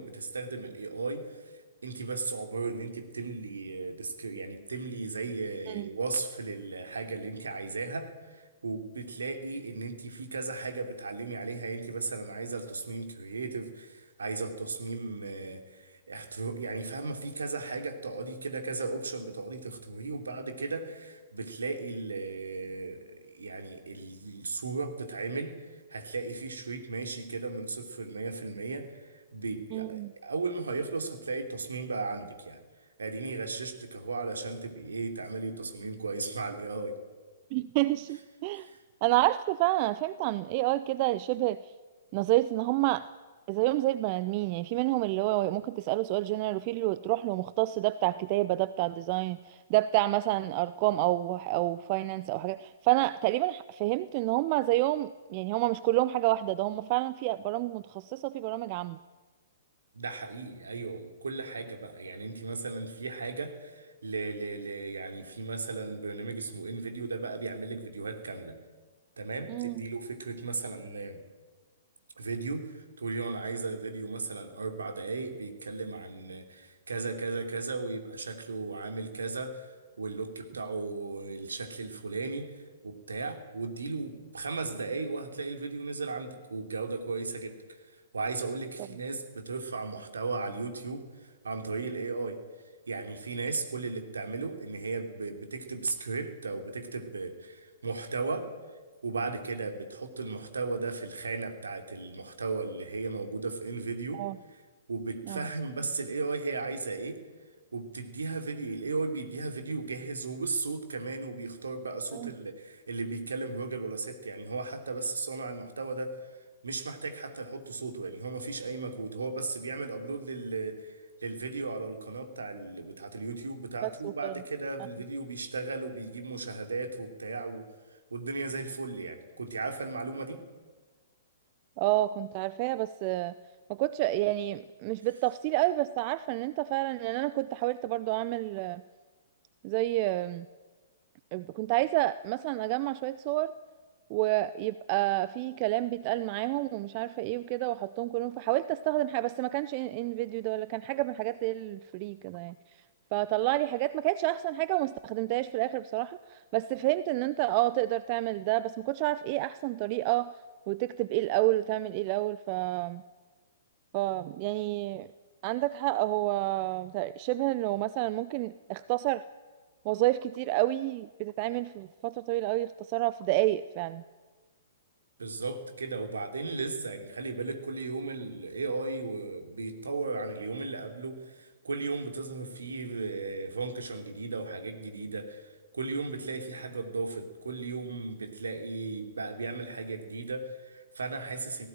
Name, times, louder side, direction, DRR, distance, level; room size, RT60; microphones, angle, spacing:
voice 1, 0.0-1.5 1.8-25.6 25.9-32.6 33.0-37.0 38.5-38.8 59.9-68.6 69.2-71.2 72.2-87.9 88.1-92.4 92.9-98.5 99.0-104.6 104.9-107.2 107.7-116.3 116.6-127.6 128.1-130.4 175.2-191.7, right 3 dB, 65° right, 6 dB, 3.0 m, -36 dB
voice 2, 29.7-30.1 37.5-38.7 39.0-41.6 42.1-43.1 43.5-59.0 69.5-69.7 104.1-104.4 105.3-105.5 112.1-112.3 123.8-124.3 131.8-133.4 133.7-138.8 139.6-140.5 141.3-143.5 144.1-152.5 153.1-160.3 160.7-163.0 163.9-165.1 165.4-169.2 169.8-174.0, right 17 dB, 35° right, 16 dB, 0.5 m, -29 dB
18.5 x 16.0 x 9.0 m, 1.4 s
figure-of-eight pair, 115°, 0 cm